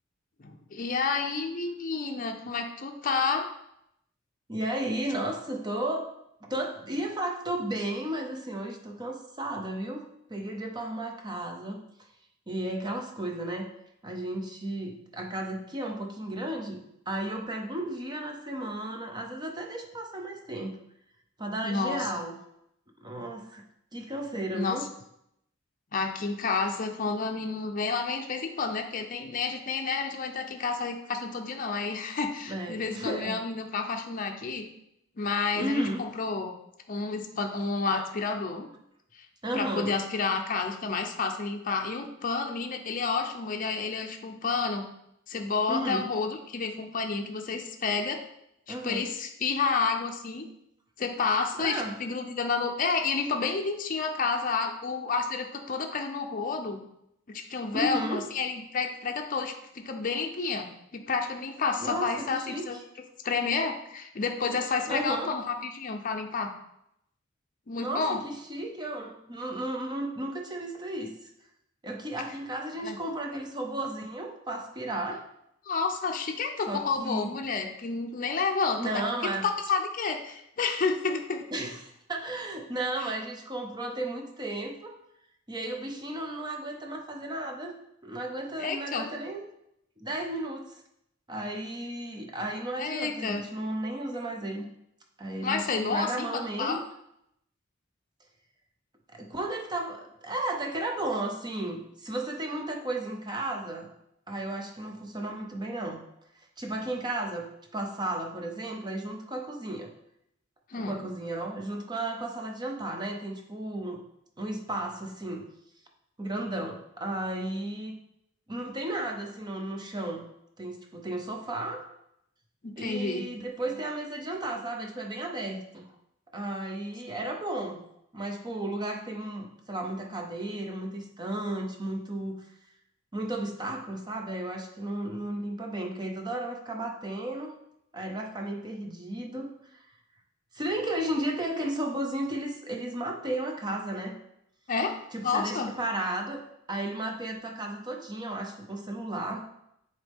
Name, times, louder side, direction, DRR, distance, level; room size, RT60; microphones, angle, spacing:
voice 1, 0.4-3.5 21.6-22.0 24.5-24.8 25.9-34.7 35.2-36.5 36.9-38.7 39.1-39.3 39.6-44.9 45.3-48.2 48.7-50.5 51.0-56.8 57.3-60.7 60.9-62.8 63.2-66.5 67.7-68.2 72.8-73.0 75.7-79.0 79.7-81.4 83.0-83.1 88.6-89.1 92.8-93.4 95.4-96.8 110.7-111.0 122.6-123.3 144.7-145.7, left 4 dB, 45° left, 4 dB, 0.6 m, -30 dB
voice 2, 4.5-6.1 6.4-11.8 12.5-13.7 14.0-16.8 17.1-20.8 21.4-22.4 23.0-23.6 23.9-24.8 32.5-33.4 35.6-36.0 39.4-39.9 45.7-46.1 48.7-49.0 51.6-51.9 57.7-58.3 61.8-62.8 64.9-65.3 67.8-71.3 71.8-75.2 76.7-77.3 78.8-79.5 81.5-84.9 85.5-87.7 88.0-89.4 90.0-90.7 91.3-94.6 95.2-96.8 99.1-103.9 104.3-106.0 106.6-109.9 110.8-114.0 114.4-115.5 116.2-117.9 118.5-120.3 120.6-121.8 122.8-125.9 126.3-127.8 128.1-132.4 133.1-137.5 137.9-139.9 140.5-144.1 145.1-146.4 146.7-149.4, right 1 dB, 20° right, 2 dB, 0.8 m, -34 dB
6.9 x 4.1 x 3.6 m, 0.78 s
head